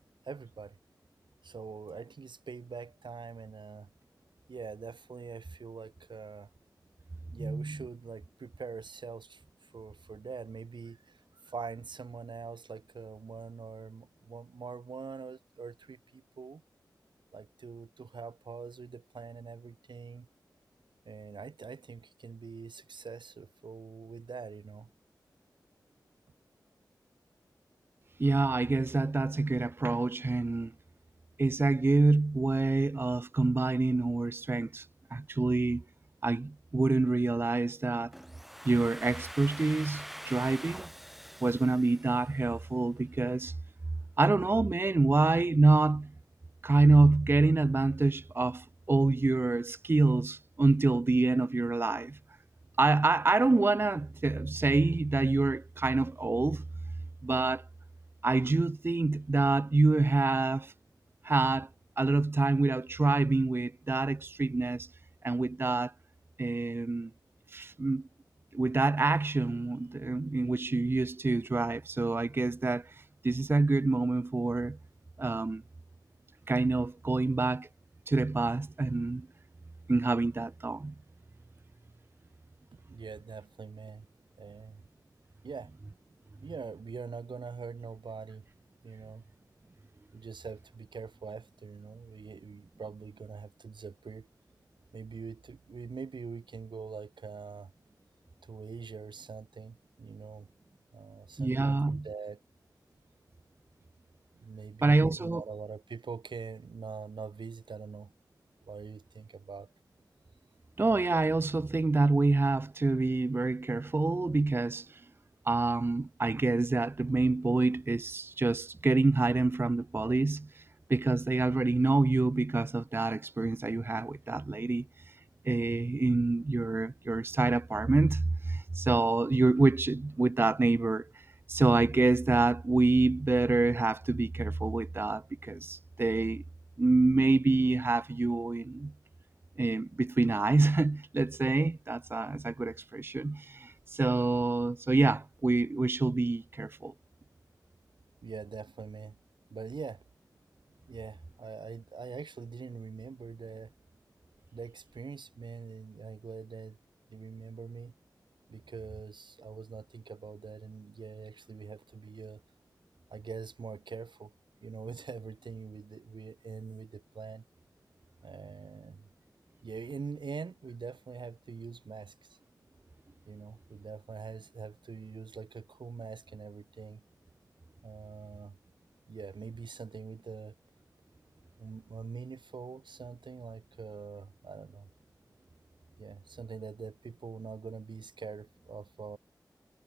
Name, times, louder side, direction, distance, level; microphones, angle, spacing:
voice 1, 0.2-0.8 1.4-3.9 4.5-6.5 7.3-16.6 17.3-20.3 21.0-24.9 82.9-84.1 84.4-84.8 85.4-85.7 86.4-88.5 88.8-89.2 90.1-94.3 94.9-97.7 98.4-100.5 100.9-102.4 104.3-108.1 108.6-109.7 148.2-149.2 149.5-150.0 150.9-153.7 154.5-156.8 157.1-157.9 158.5-162.4 163.1-164.3 164.6-167.4 168.2-169.1 169.6-172.4 173.3-177.0 177.8-178.6 179.1-180.5 181.6-184.9 186.0-189.2, right 5 dB, 80° right, 3.1 m, -44 dB
voice 2, 7.4-7.8 28.2-30.7 31.4-35.8 36.2-38.1 38.6-40.9 41.4-43.6 44.2-46.1 46.6-52.2 52.8-56.6 57.2-57.7 58.2-60.7 61.2-61.7 62.0-64.9 65.2-65.9 66.4-67.1 67.5-68.0 68.5-74.8 75.2-75.6 76.5-77.7 78.1-79.3 79.9-80.9 101.4-102.1 104.8-105.4 110.8-115.1 115.4-125.2 125.4-136.4 136.8-138.9 139.6-146.9, right 3 dB, 30° right, 0.4 m, -27 dB
Domestic sounds home sounds, 38.1-42.9, equal, 5° right, 1.3 m, -46 dB
cardioid pair, 50°, 8 cm